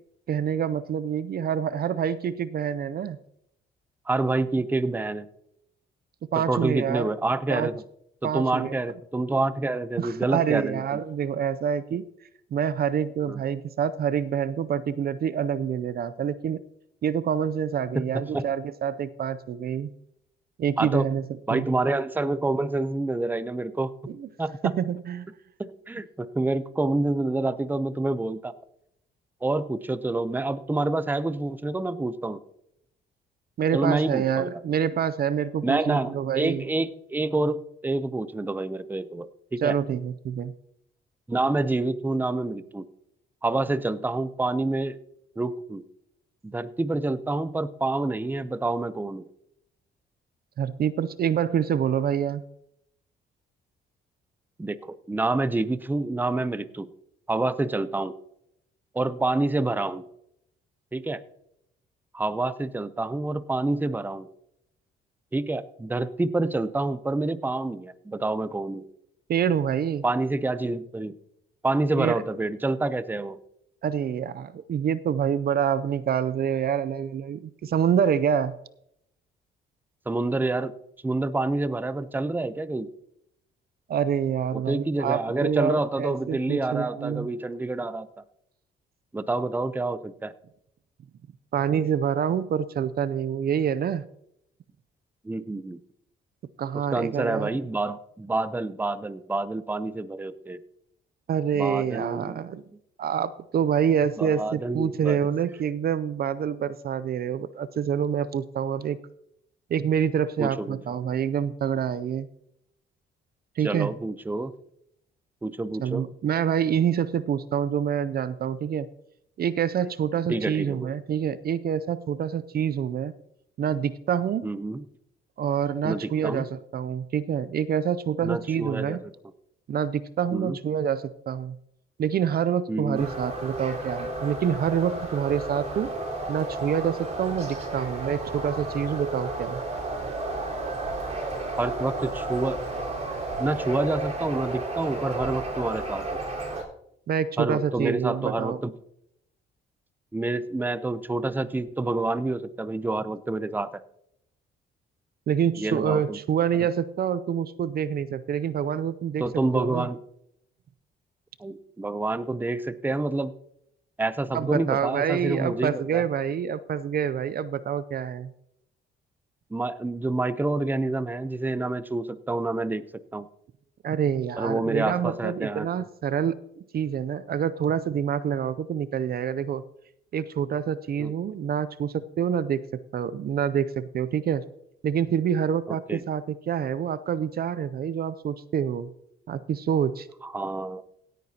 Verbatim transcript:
कहने का मतलब ये कि हर भाई हर भाई की एक एक बहन है ना। हर भाई की एक एक बहन है। तो तो पांच टोटल हुए कितने यार। हुए? आठ कह रहे थे। पांच। तो तुम पांच आठ हुए। कह रहे थे, तुम तो आठ कह रहे थे, अभी गलत अरे कह रहे थे यार तुम। देखो ऐसा है कि मैं हर एक हाँ। भाई के साथ हर एक बहन को पर्टिकुलरली अलग ले ले रहा था, लेकिन ये तो कॉमन सेंस आ गई यार कि चार के साथ एक पांच हो गई। एक हाँ ही तो बहन है भाई, सबकी। तुम्हारे आंसर में कॉमन सेंस नहीं नजर आई ना मेरे को। मेरे को कॉमन सेंस नजर आती तो मैं तुम्हें बोलता। और पूछो, चलो मैं, अब तुम्हारे पास है कुछ पूछने को? मैं पूछता हूँ। मेरे चलो मैं पास ही है पूछता यार, हूँ। मेरे पास है, मेरे को मैं ना, पूछने दो भाई। एक एक एक और, एक पूछने दो भाई मेरे को, एक और, ठीक है? चलो ठीक है ठीक है। ना मैं जीवित हूँ ना मैं मृत हूँ, हवा से चलता हूँ पानी में रुक हूँ, धरती पर चलता हूँ पर पाँव नहीं है, बताओ मैं कौन हूँ? धरती पर, एक बार फिर से बोलो भाई यार। देखो, ना मैं जीवित हूँ ना मैं मृत हूँ, हवा से चलता हूँ और पानी से भरा हूँ, ठीक है? हवा से चलता हूँ और पानी से भरा हूँ, ठीक है? धरती पर चलता हूँ पर मेरे पाँव नहीं है, बताओ मैं कौन हूँ? पेड़ हूँ भाई। पानी से क्या चीज भरी? पानी से भरा पेड़। होता है पेड़, चलता कैसे है वो? अरे यार ये तो भाई बड़ा आप निकाल रहे हो यार, अलग अलग, समुंदर है क्या? समुंदर यार, समुंदर पानी से भरा है पर चल रहा है क्या कहीं? अरे यार वो तो एक भाई, ही जगह है, आप तो अगर चल रहा यार होता तो अभी ऐसे दिल्ली आ पूछ रहा रहे होता, हो। कभी चंडीगढ़ आ रहा होता। बताओ बताओ क्या हो सकता है? पानी से भरा हूँ पर चलता नहीं हूँ, यही है ना? हम्म हम्म हम्म। तो कहाँ उसका आएगा आंसर है यार? भाई बा, बादल। बादल, बादल पानी से भरे होते हैं। अरे बादल। यार, आप तो भाई ऐसे ऐसे बादल पूछ रहे हो ना कि बरस। एकदम बादल बरसा दे रहे हो। अच्छा चलो मैं पूछता हूँ अब एक। एक मेरी तरफ से आप पूछो पूछो। बताओ भाई, एकदम तगड़ा है ये। ठीक है। चलो पूछो। पूछो चलो पूछो। मैं भाई इन्हीं सबसे पूछता हूँ जो मैं जानता हूँ, ठीक है। एक ऐसा छोटा सा ठीक है ठीक चीज है, हूँ मैं, पूछो। ठीक है, एक ऐसा छोटा सा चीज हूँ मैं, ना दिखता हूँ हम्म हम्म। और ना मैं दिखता छुआ जा हूँ, सकता हूँ, ठीक है। एक ऐसा छोटा सा ना चीज हूँ छुआ मैं, जा सकता हूँ। ना दिखता हूँ ना हम्म छुआ जा सकता हूँ, लेकिन हर वक्त तुम्हारे हम्म। साथ हूँ, बताओ क्या है? लेकिन हर वक्त तुम्हारे साथ हूँ, ना छुआ जा सकता हूँ ना दिखता हूँ, मैं एक छोटा सा चीज हूँ, बताओ क्या है? हर वक्त छुआ, ना छुआ जा सकता हूँ ना दिखता हूँ, पर हर वक्त तुम्हारे साथ हूँ। मैं एक हर छोटा सा वक्त तो चीज मेरे हूँ, साथ तो हर बताओ। वक्त मेरे, मैं तो छोटा सा चीज तो भगवान भी हो सकता है भाई, जो हर वक्त मेरे साथ है। लेकिन ये छु, लगाओ अ, तुम। छुआ नहीं जा सकता और तुम उसको देख नहीं सकते, लेकिन भगवान को तुम देख तो तुम सकते हो ना। भगवान, भगवान को देख सकते हैं मतलब? ऐसा अब सबको नहीं बताओ पता, ऐसा भाई, सिर्फ अब मुझे ही फंस पता गए है। भाई, अब फंस गए भाई, अब बताओ क्या है? मा, जो माइक्रो ऑर्गेनिज्म है, जिसे ना मैं छू सकता हूँ ना मैं देख सकता हूँ, अरे पर यार वो मेरे मेरा आसपास मतलब रहते हैं इतना हर। सरल चीज है ना, अगर थोड़ा सा दिमाग लगाओगे तो निकल जाएगा। देखो, एक छोटा सा चीज हूँ, ना छू सकते हो ना देख सकता हो, ना देख सकते हो, ठीक है, लेकिन फिर भी हर वक्त आपके ओके। साथ है। क्या है वो? आपका विचार है भाई, जो आप सोचते हो, आपकी सोच। हाँ,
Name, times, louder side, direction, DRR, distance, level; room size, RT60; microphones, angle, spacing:
voice 1, 0.3-3.2 6.3-7.1 7.5-7.7 8.2-8.7 10.0-12.1 12.5-16.6 17.0-19.9 20.6-21.2 21.5-21.7 24.1-24.3 24.6-25.3 33.6-36.6 39.6-40.5 50.6-52.4 69.3-70.0 72.0-72.2 73.8-78.5 83.9-87.3 91.5-94.0 96.6-97.5 101.3-102.6 103.0-109.0 109.7-112.3 113.6-113.9 115.8-118.9 119.4-123.1 123.6-124.5 125.4-129.0 129.7-131.6 132.0-135.9 136.3-139.6 147.1-148.6 155.3-159.2 159.5-159.9 164.3-168.3 173.8-176.4 176.7-179.6 180.1-182.6 182.9-184.4 184.8-188.9 189.3-190.1, right 8 dB, 50° right, 16 dB, 0.5 m, -26 dB
voice 2, 4.1-5.3 6.3-7.8 8.2-11.0 13.3-13.4 17.9-18.5 20.8-21.1 21.5-23.9 24.4-24.7 25.6-28.6 29.4-32.4 33.7-34.6 35.6-39.8 41.3-42.8 43.4-45.0 45.4-45.8 46.4-49.3 54.6-56.9 57.3-58.1 58.9-60.0 60.9-61.2 62.1-64.3 65.3-68.8 70.0-71.1 71.6-73.4 80.1-80.7 81.0-82.9 84.5-88.1 89.1-90.3 95.2-95.8 96.9-100.6 101.6-102.4 104.2-105.3 110.4-110.8 113.6-114.5 115.4-116.0 120.3-120.9 124.4-124.8 125.8-126.5 128.2-129.0 130.3-130.6 132.7-133.1 141.6-142.6 143.4-146.0 147.4-148.7 150.1-153.8 155.6-156.2 159.2-160.0 161.4-163.3 164.0-166.0 169.5-172.8 173.1-173.3 174.4-175.7 181.0-181.1 185.7-186.0 190.2-190.8, right 2 dB, 10° right, 14 dB, 0.6 m, -28 dB
sound 1, 132.9-146.6, right 2 dB, 35° right, 4.2 m, -32 dB
17.0 x 9.2 x 2.8 m, 0.77 s
cardioid pair, 90°, 20 cm